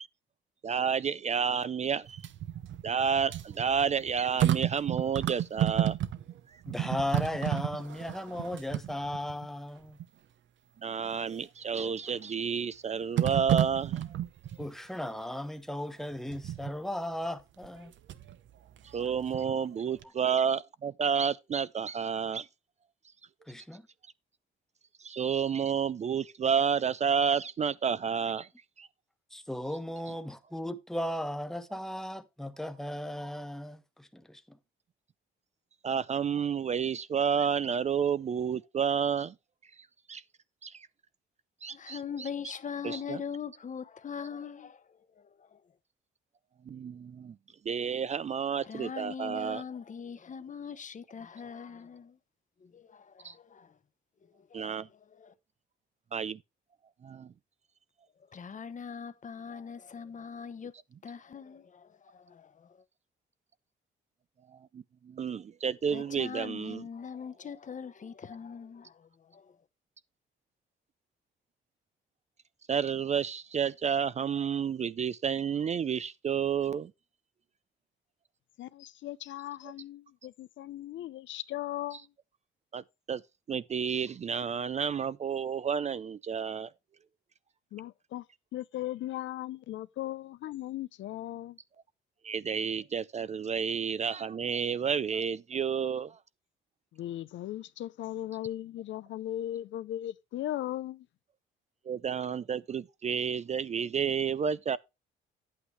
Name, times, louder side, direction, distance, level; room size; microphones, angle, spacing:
voice 1, 0.6-2.2 2.8-6.0 10.8-14.1 18.9-22.5 25.0-28.5 28.8-28.9 35.8-39.3 39.8-40.2 40.6-40.9 41.6-42.0 42.8-43.2 46.7-47.4 47.7-49.6 53.2-53.3 54.5-54.9 56.1-56.4 57.0-57.3 64.5-66.8 72.7-76.9 81.9-82.0 82.7-82.8 83.1-83.2 83.5-86.7 92.2-96.2 101.9-104.8, right 7 dB, 35° right, 0.4 m, -30 dB
sound 1, 2.1-6.4 6.6-9.5 10.0-10.1 11.7-12.2 13.2-14.7 16.3-16.7 17.6-18.4 18.8-19.8 20.0-20.1, right 11 dB, 70° right, 0.9 m, -32 dB
voice 2, 6.7-10.0 14.6-17.9 23.5-23.9 29.3-34.6, left 1 dB, ahead, 1.2 m, -36 dB
voice 3, 41.7-45.8 48.5-52.2 52.6-53.8 54.2-55.3 58.2-60.8 61.0-62.8 65.9-69.7, left 6 dB, 40° left, 1.0 m, -42 dB
voice 4, 78.6-82.1 87.7-88.2 88.5-91.6 96.9-101.1, left 13 dB, 70° left, 0.5 m, -38 dB
9.5 x 8.6 x 3.2 m
cardioid pair, 90°, 20 cm